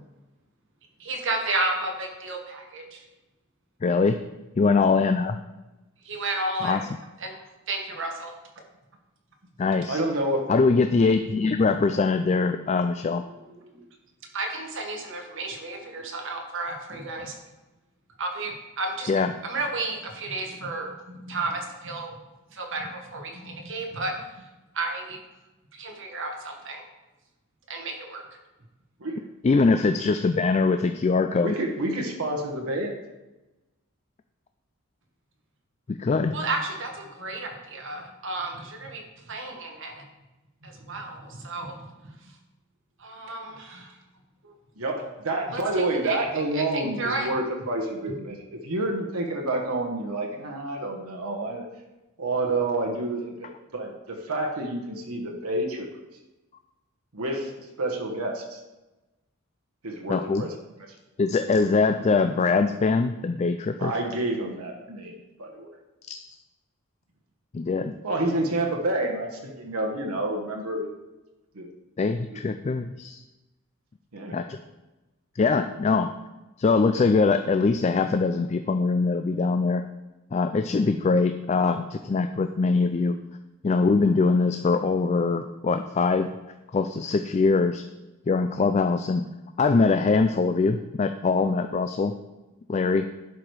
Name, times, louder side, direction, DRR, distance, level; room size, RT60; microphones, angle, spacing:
voice 1, 1.0-3.0 6.0-6.9 7.2-7.3 7.7-8.3 13.6-13.8 14.3-17.3 18.2-19.1 19.4-22.1 22.5-24.4 24.7-25.2 25.7-26.9 27.7-28.2 36.3-40.0 40.6-41.9 42.2-42.3 43.0-44.0 44.4-44.5 45.5-46.2 46.5-47.3, right 2 dB, 60° right, 2 dB, 1.6 m, -32 dB
voice 2, 3.8-4.1 4.6-5.4 6.6-6.8 9.6-10.0 10.5-13.2 19.1-19.3 29.4-31.6 35.9-36.4 60.1-60.5 61.2-63.9 66.1-66.2 67.5-67.9 72.0-73.2 74.3-74.6 75.4-76.1 76.6-79.9 80.3-83.2 83.6-86.3 86.7-87.8 88.3-89.3 89.6-92.1 92.7-93.1, left 4 dB, 30° left, 8 dB, 0.3 m, -22 dB
voice 3, 9.9-10.5 29.0-29.2 31.4-32.9 44.8-51.6 52.2-55.9 57.1-57.5 57.8-58.6 59.8-60.5 60.8-60.9 63.8-65.7 68.0-70.9 71.5-71.7 72.3-72.4 74.1-74.5, right 2 dB, 85° right, 2 dB, 1.2 m, -29 dB
11.0 x 4.9 x 4.7 m, 1.1 s
head